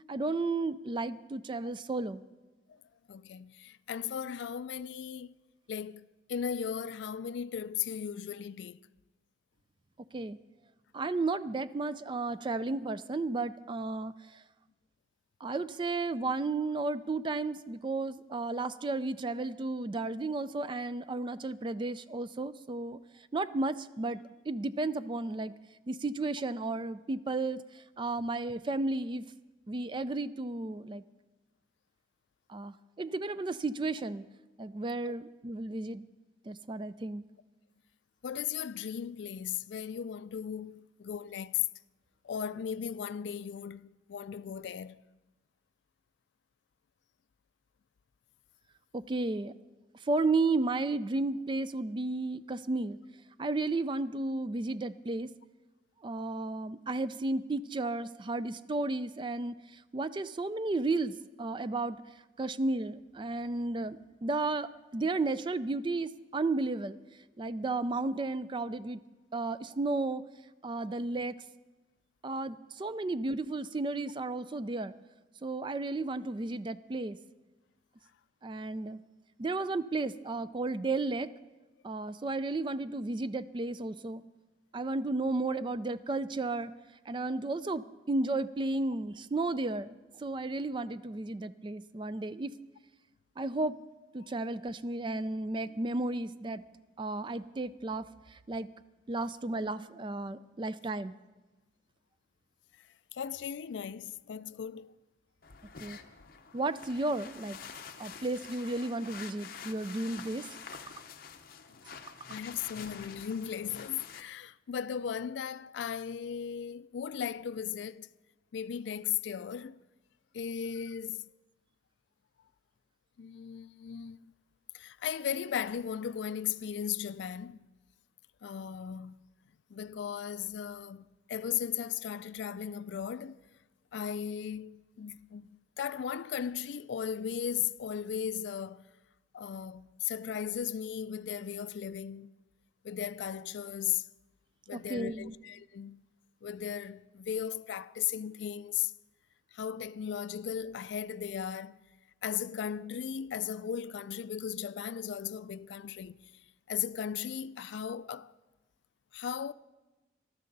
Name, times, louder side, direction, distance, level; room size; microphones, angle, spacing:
voice 1, 0.1-2.2 10.1-10.4 10.9-14.4 15.4-25.6 25.9-29.2 29.7-31.0 32.5-34.2 34.6-36.0 36.5-37.2 48.9-49.5 49.9-53.0 53.4-55.3 56.0-62.0 62.4-67.0 67.4-69.0 69.3-70.3 70.6-71.4 72.2-74.9 75.4-77.2 78.4-79.0 79.4-81.3 81.8-84.2 84.7-86.7 87.1-92.6 93.4-93.8 94.1-96.6 97.0-98.7 99.1-101.1 105.8-106.0 106.5-107.6 108.0-110.5 111.8-111.9 144.7-145.3, right 2 dB, 25° right, 0.3 m, -33 dB
voice 2, 3.1-5.4 5.7-8.9 35.1-35.2 38.2-41.6 42.2-45.0 94.2-94.3 103.1-104.9 112.3-118.1 118.5-119.8 120.3-121.3 123.2-124.3 124.7-127.7 128.4-129.2 129.7-133.4 133.9-135.5 135.8-138.9 139.3-142.3 142.8-144.1 144.7-146.0 146.4-148.9 149.5-151.8 152.2-156.2 156.7-158.3 159.1-159.5, left 8 dB, 70° left, 0.3 m, -36 dB
sound 1, 105.4-114.2, left 6 dB, 50° left, 0.7 m, -48 dB
19.0 x 13.0 x 4.0 m
head